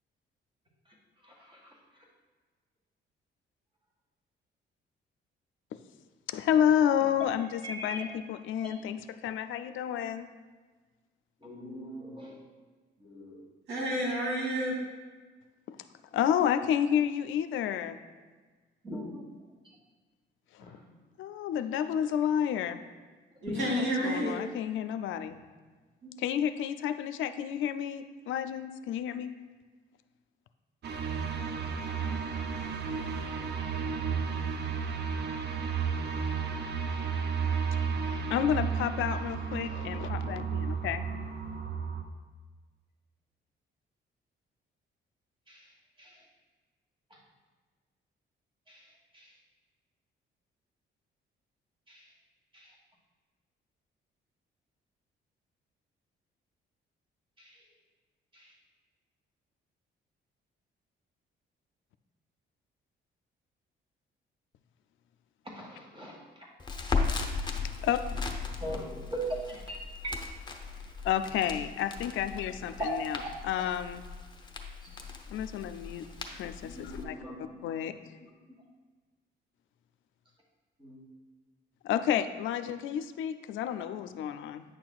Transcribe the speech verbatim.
Hello, I'm just inviting people in. Thanks for coming. How you doing? Hey, how are you? Oh, I can't hear you either. Oh, the devil is a liar. You can't hear me? I can't hear nobody. Can you hear? Can you type in the chat? Can you hear me, Legends? Can you hear me? I'm gonna pop out real quick and pop back in, okay? Oh. Okay, I think I hear something now. Um, I'm just gonna mute Princess's mic real quick. Okay, Elijah, can you speak? Because I don't know what was going on.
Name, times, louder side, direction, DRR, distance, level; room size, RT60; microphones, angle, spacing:
voice 1, 1.2-2.1 7.3-8.1 8.6-8.7 11.4-12.4 13.0-13.5 18.8-19.2 20.6-21.0 38.1-38.3 39.1-39.2 39.6-39.9 45.5-46.3 47.1-47.2 48.7-49.4 51.9-52.1 52.5-52.8 57.4-57.7 58.3-58.6 65.5-66.5 68.6-70.2 70.7-70.8 71.3-71.4 72.8-73.3 73.6-73.7 74.8-75.1 76.6-78.6 80.8-81.0, right 1 dB, 25° right, -2 dB, 1.9 m, -41 dB
voice 2, 6.3-9.0 9.2-10.3 15.7-15.8 16.1-18.0 20.5-20.8 21.2-22.8 23.6-25.4 26.2-29.3 38.3-41.0 67.8-68.0 71.0-72.7 73.1-73.2 73.4-74.0 75.3-77.1 77.6-77.9 81.8-84.6, left 9 dB, 80° left, 10 dB, 0.4 m, -30 dB
voice 3, 13.7-14.8 23.4-24.4 26.0-26.1, right 1 dB, 80° right, -3 dB, 2.2 m, -30 dB
sound 1, 30.8-42.0, right 6 dB, 60° right, 0.6 m, -33 dB
Crackle, 66.6-77.0, left 4 dB, 20° left, 0.7 m, -37 dB
8.9 x 5.9 x 2.4 m, 1.4 s
cardioid pair, 90°, 20 cm